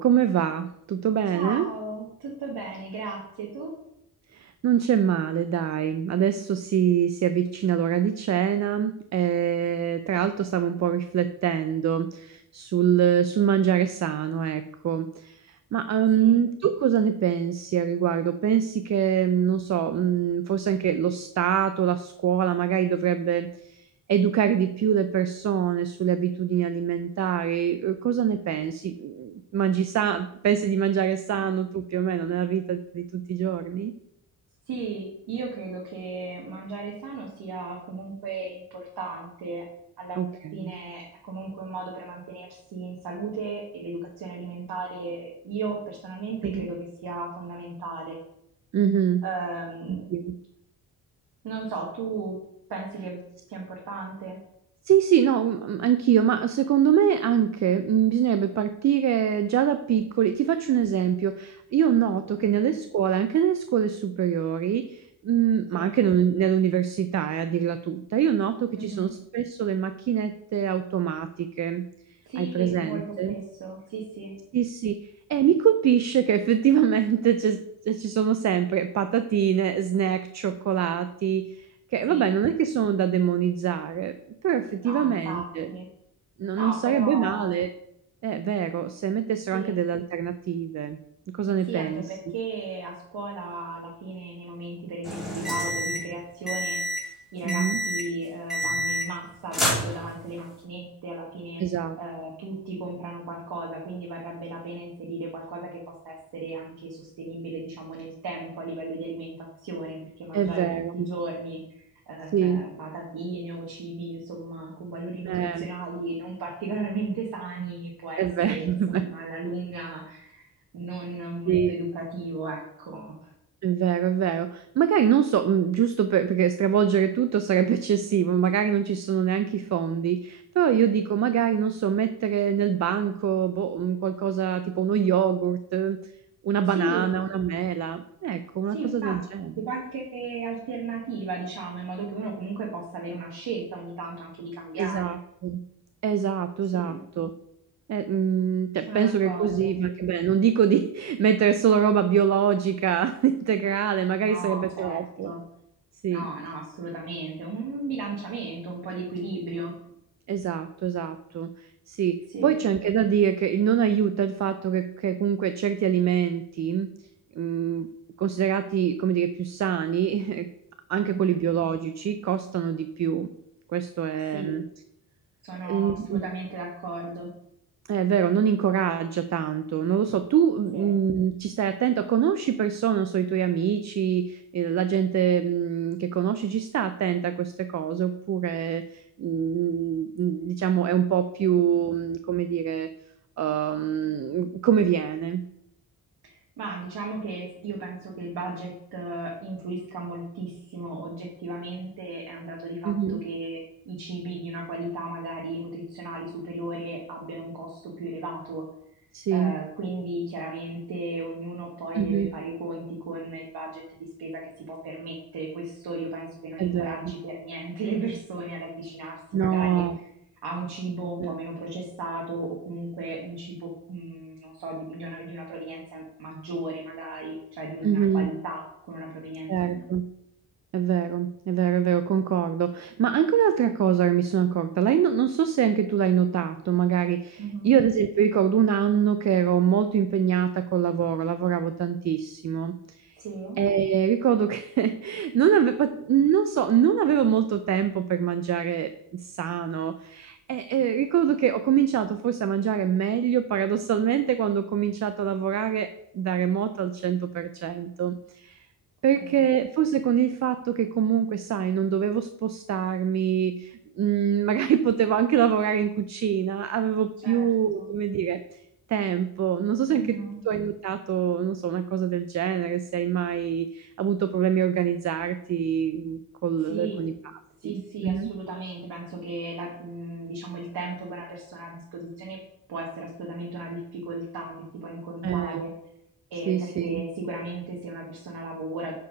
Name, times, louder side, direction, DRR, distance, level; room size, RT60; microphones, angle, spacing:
voice 1, 0.0-1.7 4.3-33.9 40.2-40.3 40.6-40.8 46.4-46.7 48.7-49.2 49.9-50.3 54.9-71.8 72.4-73.3 74.5-84.2 84.4-85.7 86.4-87.7 88.2-91.0 91.4-92.0 97.4-97.8 101.6-102.0 110.3-110.9 112.3-112.7 115.2-115.6 118.2-119.1 121.5-121.7 123.6-136.1 136.4-139.5 144.8-145.6 146.0-147.3 147.9-155.3 156.0-156.3 160.3-166.9 167.4-167.9 168.2-170.5 170.9-173.3 173.7-174.6 175.6-176.2 177.9-192.9 193.4-195.4 202.8-203.2 209.1-209.6 212.0-212.3 216.6-217.0 219.3-220.0 221.2-221.3 227.8-228.3 229.5-230.1 230.7-243.2 243.6-258.7 259.0-268.4 268.9-277.1 277.6-278.3 285.2-285.6 286.5-287.0, right 9 dB, 45° right, 11 dB, 0.5 m, -24 dB
voice 2, 1.3-3.7 16.1-16.4 34.7-39.6 40.0-40.2 40.5-46.8 47.0-48.2 49.2-50.1 51.4-52.4 52.7-54.4 62.3-62.7 65.7-66.0 68.7-69.1 72.2-74.4 82.1-82.3 84.8-85.9 86.5-87.5 89.5-89.8 91.6-96.8 97.3-101.6 102.0-123.3 136.7-137.2 138.7-139.2 139.6-145.2 146.7-147.0 148.9-149.8 154.2-155.4 156.1-159.8 162.3-162.6 171.0-171.4 174.2-174.6 175.4-177.3 180.7-180.9 196.2-208.7 209.3-219.8 220.4-229.8 237.4-237.8 243.2-243.6 259.2-259.4 267.2-267.5 267.7-267.9 269.8-270.4 276.6-277.1 277.6-282.4 282.7-285.7 286.3-289.0, right 3 dB, 80° right, -1 dB, 1.6 m, -35 dB
sound 1, 95.0-96.1 96.5-97.1 97.5-98.1 98.5-99.3 99.5-100.4, equal, ahead, 3.1 m, -28 dB
8.3 x 4.6 x 5.2 m, 0.77 s
cardioid pair, 105°, 38 cm